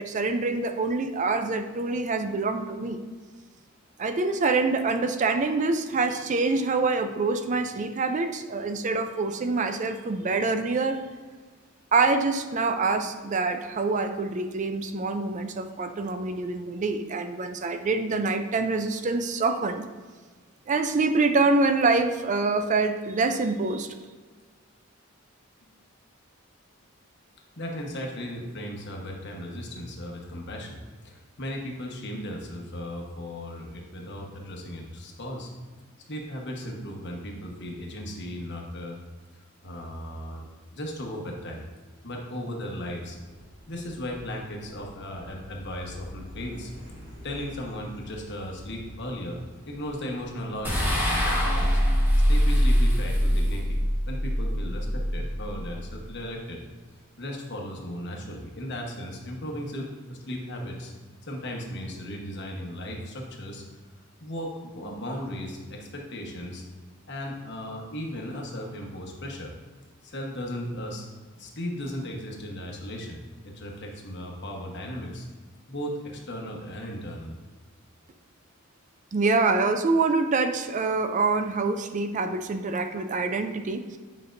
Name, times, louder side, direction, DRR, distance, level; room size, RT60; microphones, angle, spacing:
voice 1, 0.0-3.0 4.0-11.0 11.9-19.8 20.7-23.9 79.1-84.0, right 3 dB, 35° right, 8 dB, 0.4 m, -25 dB
voice 2, 27.6-30.8 31.0-35.5 36.1-39.0 39.6-41.7 42.0-43.2 43.7-46.7 47.2-49.4 49.6-51.8 52.3-53.8 54.1-56.6 57.2-60.9 61.3-63.6 64.2-66.6 67.1-69.5 70.0-71.1 71.4-75.3 75.7-77.4, equal, 55° left, 0 dB, 1.1 m, -36 dB
sound 1, 43.0-53.5, equal, 75° right, 2.0 m, -48 dB
sound 2, 50.6-56.0, equal, 10° right, 1.5 m, -23 dB
9.3 x 5.2 x 2.6 m, 1.4 s
head